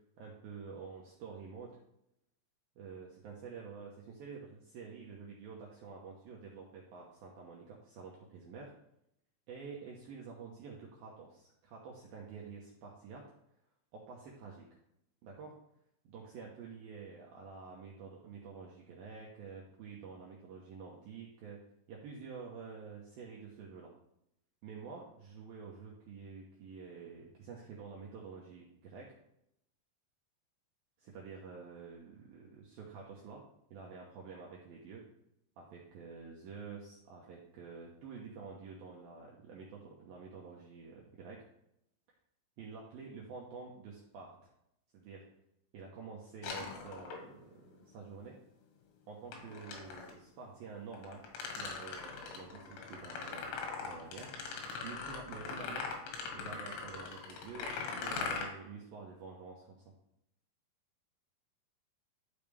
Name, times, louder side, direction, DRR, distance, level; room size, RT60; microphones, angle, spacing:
voice 1, 0.2-1.8 2.8-8.7 9.5-13.2 13.9-14.7 15.2-15.5 16.0-21.6 21.9-23.9 24.6-29.1 31.0-33.4 33.7-35.0 35.6-41.4 42.6-44.5 44.9-45.3 45.7-48.4 49.1-51.2 51.6-53.4 53.8-54.3 54.8-55.9 56.3-59.8, right 5 dB, 75° right, -2 dB, 2.3 m, -49 dB
sound 1, 46.4-47.5 49.3-50.2 50.9-58.4, left 4 dB, 85° left, 3.7 m, -41 dB
12.5 x 5.3 x 3.3 m, 0.79 s
omnidirectional pair, 5.3 m